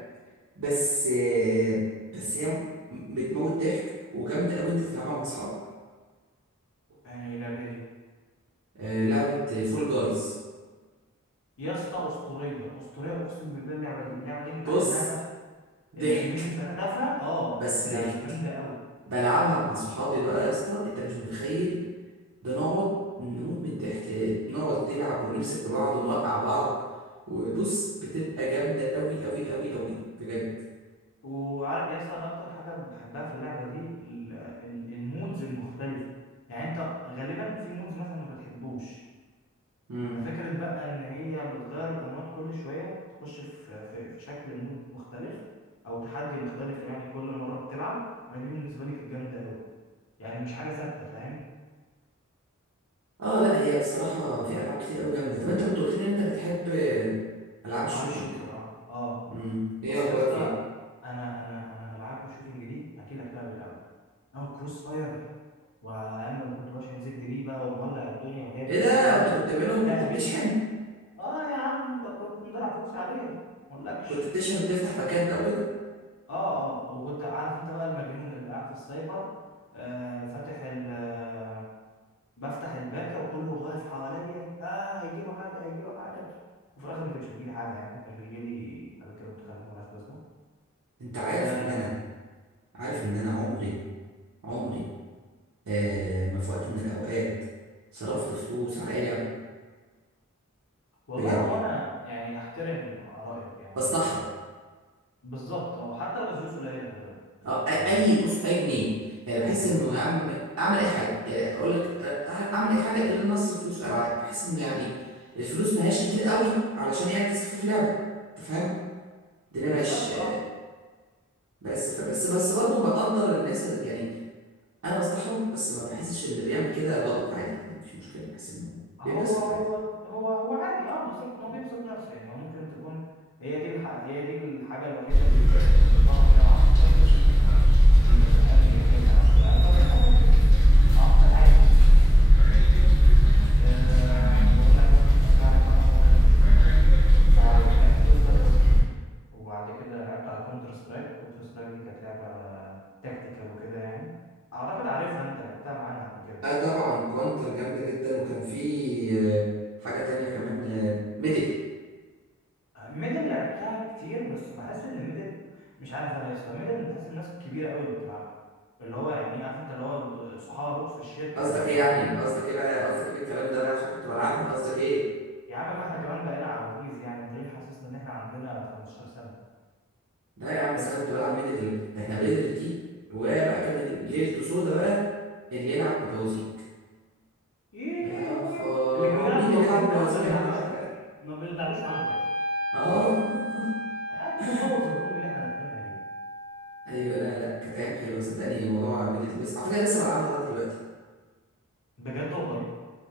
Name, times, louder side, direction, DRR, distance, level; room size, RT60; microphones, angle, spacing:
voice 1, 0.6-1.8 2.1-2.6 2.9-3.8 4.1-5.6 8.8-10.3 14.6-14.9 15.9-16.2 17.6-18.1 19.1-21.8 22.4-26.7 27.3-30.5 39.9-40.2 53.2-57.2 57.6-58.3 59.3-60.5 68.7-70.6 74.1-75.6 91.0-91.9 92.7-93.8 94.4-94.9 95.7-97.3 97.9-99.3 101.2-101.4 103.8-104.3 107.4-109.0 109.3-114.9 115.3-117.9 118.4-118.8 119.5-120.4 121.6-124.1 124.8-129.6 132.7-132.8 156.4-159.5 159.8-161.5 171.4-175.1 180.4-182.8 183.1-185.0 185.5-186.4 188.0-190.8 192.7-193.8 194.4-194.7 196.9-200.7, right 1 dB, 90° right, -9 dB, 0.5 m, -28 dB
voice 2, 7.0-7.8 11.6-15.2 16.0-18.8 31.2-36.0 36.5-39.0 40.1-45.4 45.8-48.0 48.3-49.6 50.2-51.4 57.9-59.2 59.9-60.5 61.0-63.8 64.3-65.2 65.8-69.3 69.8-70.3 71.2-73.4 73.7-74.2 76.3-79.3 79.7-81.7 82.4-86.3 86.8-90.2 91.3-91.8 92.9-93.1 101.1-103.9 105.2-107.1 107.7-108.0 109.6-110.1 119.6-120.4 129.0-133.0 133.4-137.5 138.0-140.4 140.9-142.3 143.6-146.9 147.3-148.7 149.3-154.2 154.5-156.4 162.7-168.3 168.8-172.2 175.5-179.3 180.7-181.3 187.7-190.9 191.2-192.2 194.1-196.0 202.0-202.7, equal, 65° left, -7 dB, 0.7 m, -34 dB
sound 1, 135.1-148.8, equal, 15° left, 0.6 m, -16 dB
Wind instrument woodwind instrument, 191.8-197.9, equal, 40° right, 0.4 m, -33 dB
2.2 x 2.1 x 2.8 m, 1.4 s
head